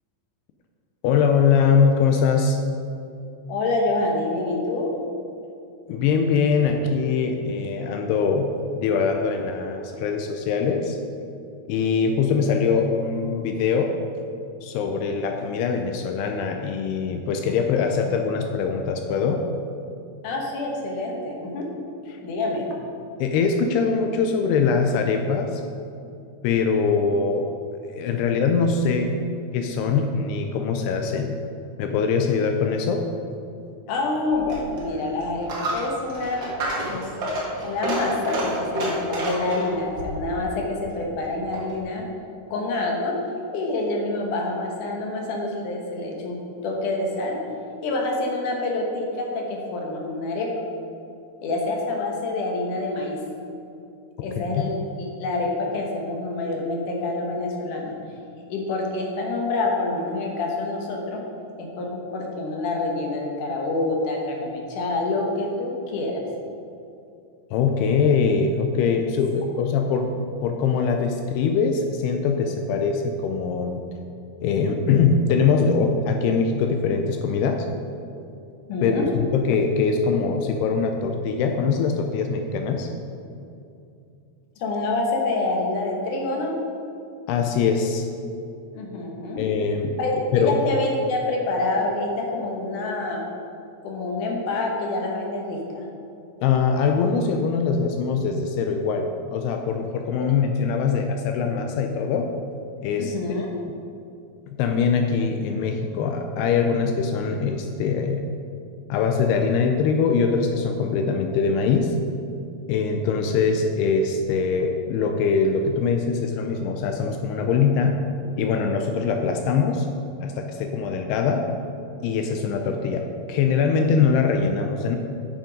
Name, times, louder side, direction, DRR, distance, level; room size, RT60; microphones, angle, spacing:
voice 1, 1.0-2.6 5.9-11.0 11.7-13.9 14.6-19.4 22.1-22.2 23.2-25.6 26.4-27.5 27.8-29.1 29.5-31.4 31.8-33.0 54.4-54.7 67.5-73.8 74.4-77.7 78.8-82.9 87.3-88.1 89.4-90.0 90.3-90.6 96.4-102.3 102.8-103.1 104.5-108.2 108.9-112.0 112.7-118.0 118.4-119.9 120.2-121.5 122.0-125.0, left 5 dB, 80° left, 5 dB, 2.5 m, -22 dB
voice 2, 3.5-4.9 20.2-21.7 22.2-22.7 33.9-36.5 36.9-37.1 37.6-42.1 42.5-43.2 43.5-46.4 46.6-47.4 47.8-50.5 51.4-53.2 54.2-58.0 58.5-61.2 61.6-66.2 78.7-79.1 84.6-86.6 88.7-89.4 90.0-93.2 93.8-95.8 103.0-103.5, left 2 dB, 65° left, 0 dB, 2.2 m, -27 dB
Coin (dropping), 34.3-41.8, right 1 dB, 60° right, 1.2 m, -30 dB
7.7 x 7.4 x 5.1 m, 2.6 s
omnidirectional pair, 4.8 m